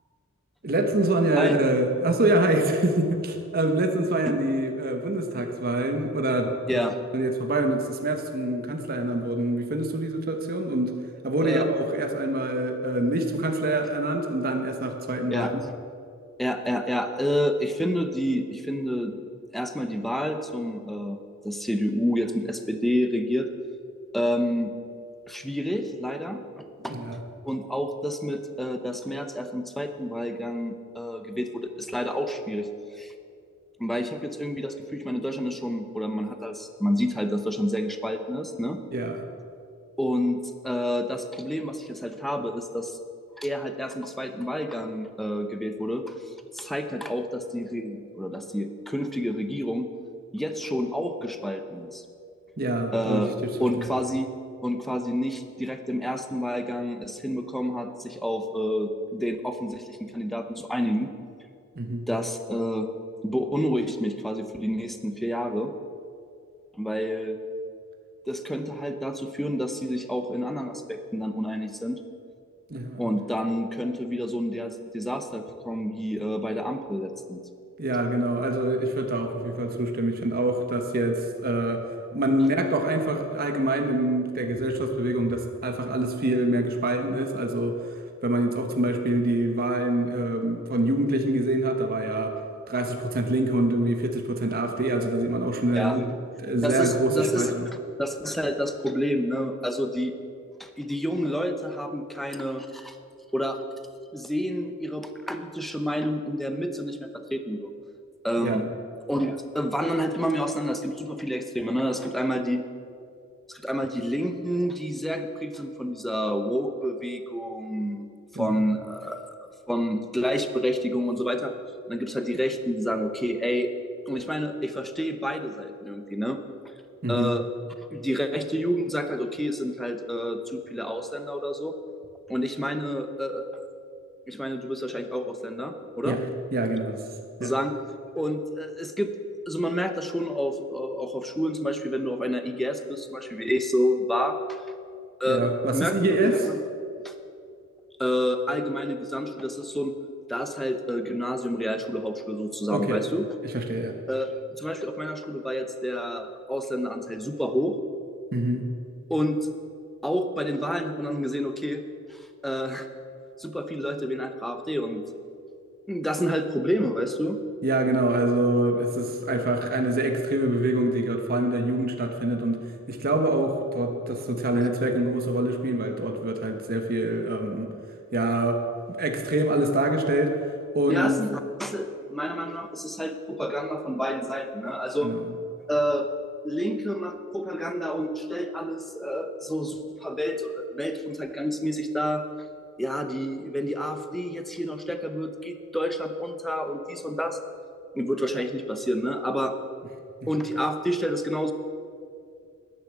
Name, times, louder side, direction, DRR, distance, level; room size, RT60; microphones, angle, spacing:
voice 1, 0.6-6.8 7.1-10.9 11.2-15.5 26.9-27.2 38.9-39.2 52.6-53.5 61.8-62.0 72.7-73.0 77.8-81.8 82.1-87.8 88.2-92.3 92.7-96.1 96.4-97.7 108.4-108.6 118.4-118.5 127.0-127.3 136.1-136.2 136.5-137.0 137.4-137.5 145.3-146.3 152.7-153.0 153.5-153.9 158.3-158.6 167.6-172.6 172.9-177.7 178.1-180.4 180.7-181.2 185.0-185.2, right 1 dB, 45° right, 4 dB, 1.1 m, -25 dB
voice 2, 16.4-19.2 19.5-21.2 21.4-23.5 24.1-24.8 25.3-26.4 26.8-27.0 27.4-32.7 33.0-33.1 33.8-38.8 40.0-43.0 43.4-46.2 46.5-49.9 50.3-52.0 52.9-53.3 53.6-54.3 54.6-61.1 62.1-62.9 63.2-65.7 66.8-67.4 68.3-72.0 73.0-77.4 95.7-96.0 96.6-100.1 100.6-103.0 103.3-103.6 104.1-107.7 108.2-108.6 109.1-112.7 113.5-118.1 118.4-119.4 119.7-121.5 121.9-123.7 124.1-126.4 127.1-127.5 127.8-131.8 132.3-133.7 134.3-136.2 137.4-137.7 138.1-139.1 139.5-144.6 145.2-145.5 145.7-146.6 146.9-147.1 148.0-149.9 150.3-153.3 154.1-157.8 159.1-159.4 160.0-161.8 162.1-162.9 163.4-165.1 165.9-167.4 174.5-174.6 180.9-185.2 185.7-186.1 186.4-192.3 192.8-197.4 197.9-199.6 200.3-201.5, equal, ahead, 6 dB, 0.7 m, -29 dB
10.5 x 9.6 x 7.4 m, 2.4 s
head